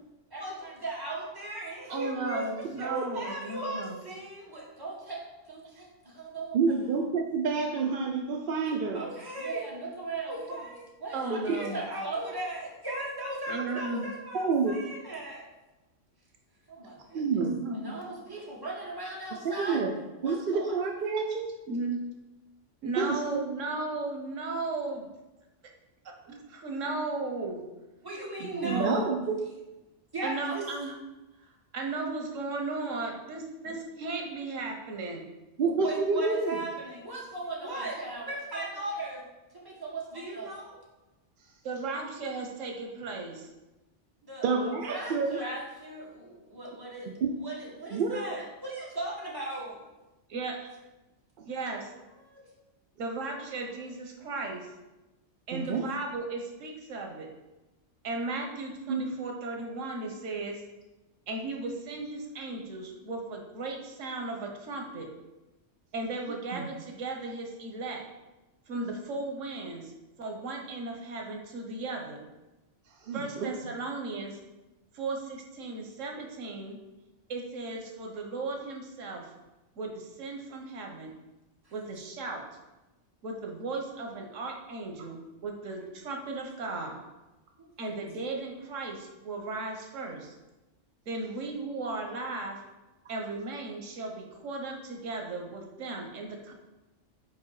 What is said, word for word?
Oh no, no, Have you ever no. seen what? Go check. Go check. I don't know. No, go check the bathroom, honey. Go find her. Okay. Yeah, look around. Okay. What? Oh Look in the no. house for that. Yes, those are those. Um, That's why I'm oh, saying that. Oh my goodness. hmm. And all those people running around outside. Sarah, you What's see the going car crash? Mhm. Yes. No, no, no, no. What do you mean no? No. I Yes, know, this I, I know what's going on. This, this can't be happening. What, what what do what is you mean? happening? What's going on, What? child? Where's my daughter? Tamika, what's Do going you on? know? The rapture has taken place. The The rapture? rapture? What what is what is what is What? that? What are you talking about? Yeah, yes, the rapture of Jesus Christ. In the What? Bible, it speaks of it. In Matthew twenty-four thirty-one, it says, and he will send his angels with a great sound of a trumpet, and they will gather together his elect from the four winds, from one end of heaven to the other. First Thessalonians four sixteen and seventeen, it says, for the Lord himself will descend from heaven with a shout, with the voice of an archangel, with the trumpet of God, and the dead in Christ will rise first. Then we who are alive and remain shall be caught up together with them in the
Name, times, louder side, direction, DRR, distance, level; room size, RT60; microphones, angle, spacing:
voice 1, 0.3-2.5 2.8-5.2 5.5-6.6 8.6-15.5 16.7-17.4 17.8-19.8 20.2-20.7 28.0-29.0 30.1-30.6 35.6-39.2 39.5-40.8 44.2-49.8 52.2-52.4 55.6-55.8 81.6-81.7 87.6-87.7, right 2 dB, 20° right, -5 dB, 1.5 m, -37 dB
voice 2, 1.9-4.0 11.1-11.8 13.5-14.1 17.4-18.0 21.7-22.0 22.8-25.1 26.2-27.6 28.5-29.1 30.2-30.9 31.4-35.2 41.6-43.5 50.3-50.7 51.4-51.9 53.0-54.7 55.5-57.3 58.0-60.6 61.3-65.1 65.9-68.0 68.7-69.9 70.2-72.2 73.1-74.4 74.9-76.8 77.3-79.3 79.8-81.1 81.7-82.4 83.2-87.0 87.8-90.3 91.1-92.6 93.1-96.5, right 3 dB, 85° right, 2 dB, 1.3 m, -36 dB
voice 3, 6.5-9.0 11.3-11.4 14.3-14.7 17.1-17.5 19.4-19.9 20.2-21.5 23.0-23.2 28.4-29.4 35.6-36.6 44.4-45.4 47.1-47.3 47.9-48.3 55.5-55.8 58.9-59.0 66.5-66.6 73.0-73.5, right 4 dB, 60° right, 2 dB, 0.6 m, -28 dB
5.5 x 4.5 x 4.7 m, 1.1 s
omnidirectional pair, 1.3 m